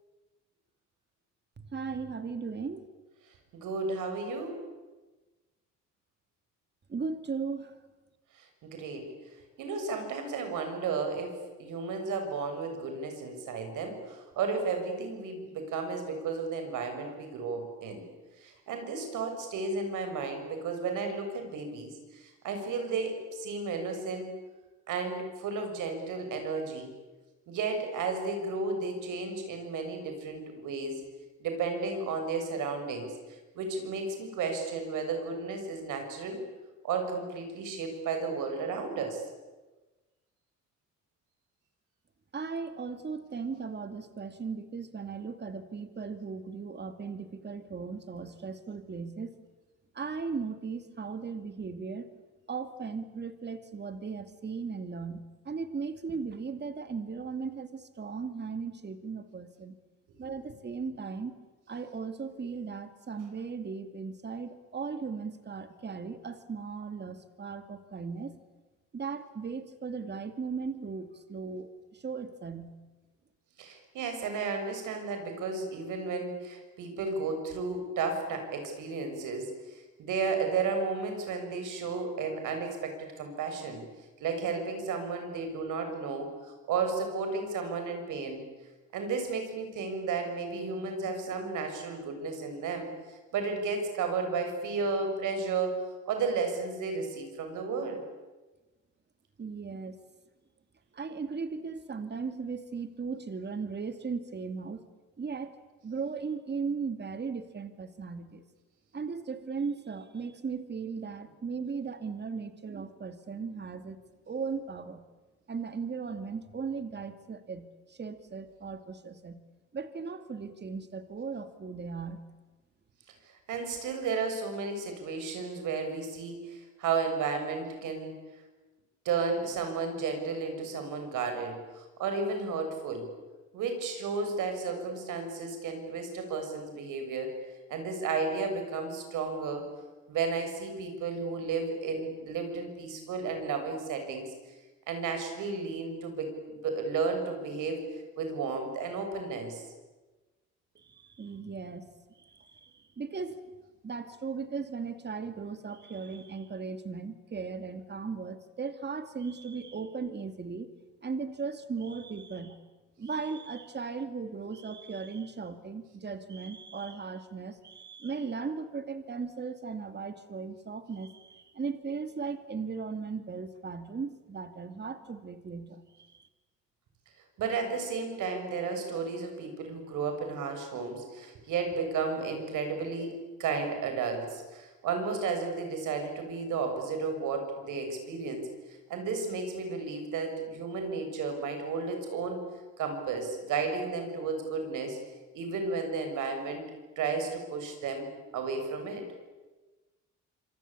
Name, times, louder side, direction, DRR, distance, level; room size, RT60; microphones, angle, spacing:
voice 1, 1.6-2.9 6.9-7.7 42.3-49.4 49.9-52.1 52.5-59.7 60.2-61.3 61.7-68.3 68.9-72.7 99.4-100.0 100.9-104.8 105.2-105.6 105.8-108.4 108.9-114.0 114.3-115.0 115.5-119.4 119.7-122.2 150.7-151.8 152.2-153.4 153.8-160.7 161.0-162.6 163.0-176.3, right 5 dB, 35° right, 9 dB, 2.5 m, -37 dB
voice 2, 3.5-4.6 8.4-9.1 9.6-18.1 18.4-24.3 24.9-26.9 27.5-31.0 31.4-33.1 33.6-36.4 36.8-39.3 73.6-83.8 84.2-88.4 88.9-95.8 96.1-98.0 123.5-128.2 129.1-133.1 133.5-137.3 137.7-139.7 140.1-144.3 144.9-147.8 148.2-149.7 177.4-188.5 188.9-192.4 192.8-195.0 195.3-196.6 197.0-199.1, right 4 dB, 85° right, 5 dB, 6.9 m, -33 dB
26.5 x 25.5 x 8.7 m, 1.2 s
cardioid pair, 90°, 30 cm